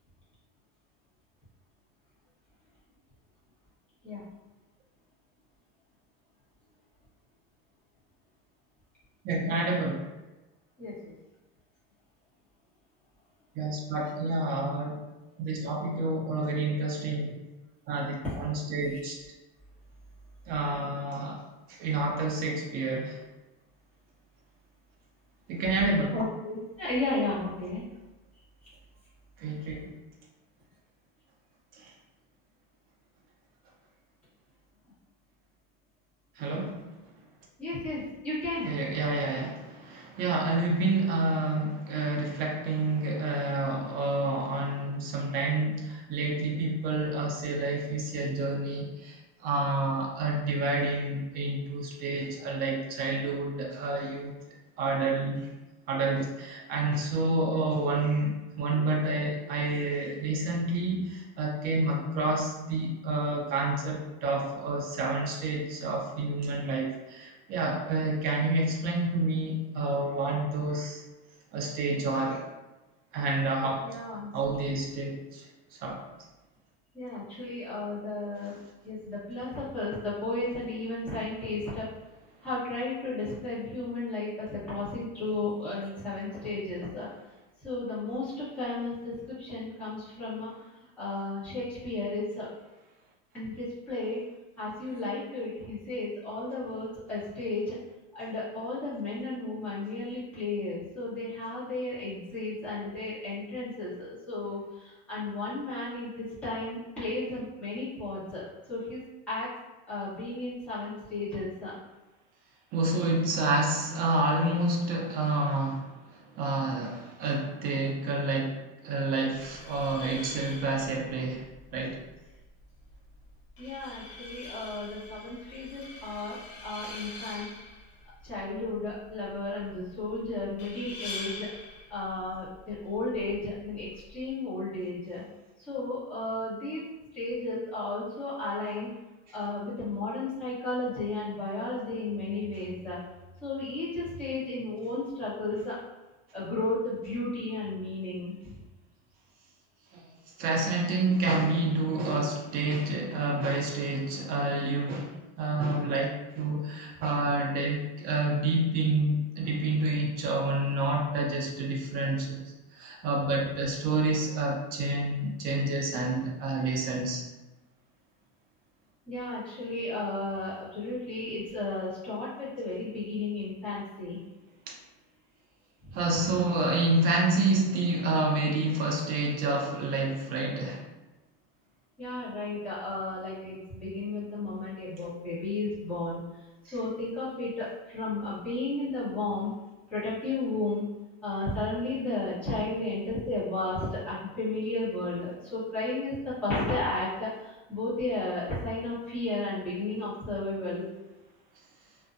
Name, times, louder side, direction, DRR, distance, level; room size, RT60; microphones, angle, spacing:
voice 1, 9.2-10.0 13.5-15.0 15.4-17.4 17.9-19.1 20.5-23.2 25.5-26.1 29.4-29.9 31.7-31.9 36.4-36.8 38.6-54.3 54.8-55.5 55.9-71.0 71.5-72.4 73.1-73.8 74.3-75.5 75.8-76.0 78.4-78.6 112.7-118.6 118.8-121.5 121.7-122.0 139.3-139.4 149.9-162.4 162.7-167.2 174.7-174.8 175.9-180.8, right 2 dB, 30° right, -1 dB, 0.4 m, -29 dB
voice 2, 10.8-11.1 26.1-27.8 29.6-29.7 37.6-38.7 73.8-74.3 76.9-78.6 78.8-81.8 82.4-87.1 87.6-90.5 91.0-92.5 93.3-94.2 94.6-97.8 98.1-108.4 108.7-109.0 109.3-109.5 109.9-111.7 123.6-127.5 128.2-131.5 131.9-135.2 135.7-136.8 137.1-138.9 139.3-143.0 143.4-145.8 146.3-148.4 169.1-174.2 175.8-175.9 182.0-186.2 186.7-189.5 189.9-190.8 191.2-200.8, left 2 dB, 5° left, -12 dB, 0.9 m, -33 dB
sound 1, 119.3-134.3, left 3 dB, 85° left, 0.6 m, -45 dB
2.5 x 2.1 x 2.4 m, 1.1 s
supercardioid pair, 155°, 30 cm